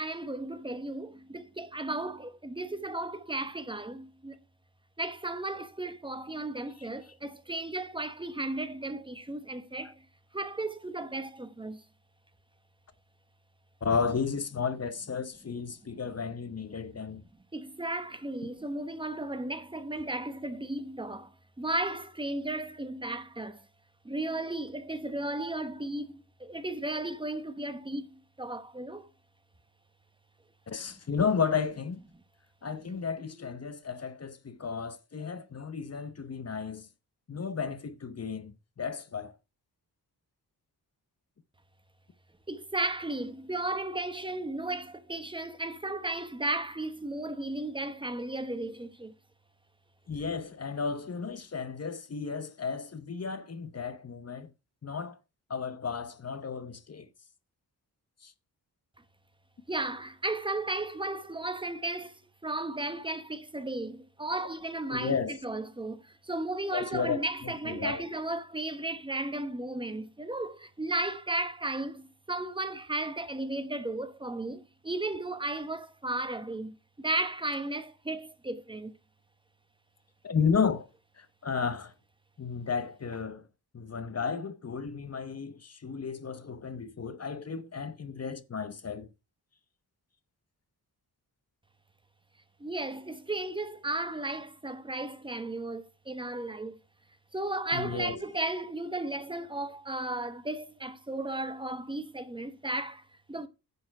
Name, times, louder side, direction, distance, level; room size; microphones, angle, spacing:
voice 1, 0.0-4.4 5.0-10.0 10.3-11.8 17.5-21.3 21.6-23.6 24.0-29.1 42.5-49.1 59.7-79.0 92.6-96.8 97.3-103.5, right 2 dB, 10° right, 0.9 m, -35 dB
voice 2, 13.8-17.2 30.7-32.0 32.6-36.9 37.3-39.3 50.1-54.5 54.8-55.2 55.5-57.1 58.2-58.3 64.9-65.4 66.7-68.0 80.2-80.9 81.2-81.9 82.4-83.4 83.7-89.1 97.7-98.2, left 5 dB, 40° left, 0.9 m, -33 dB
10.5 x 6.9 x 4.7 m
wide cardioid pair, 140°, 39 cm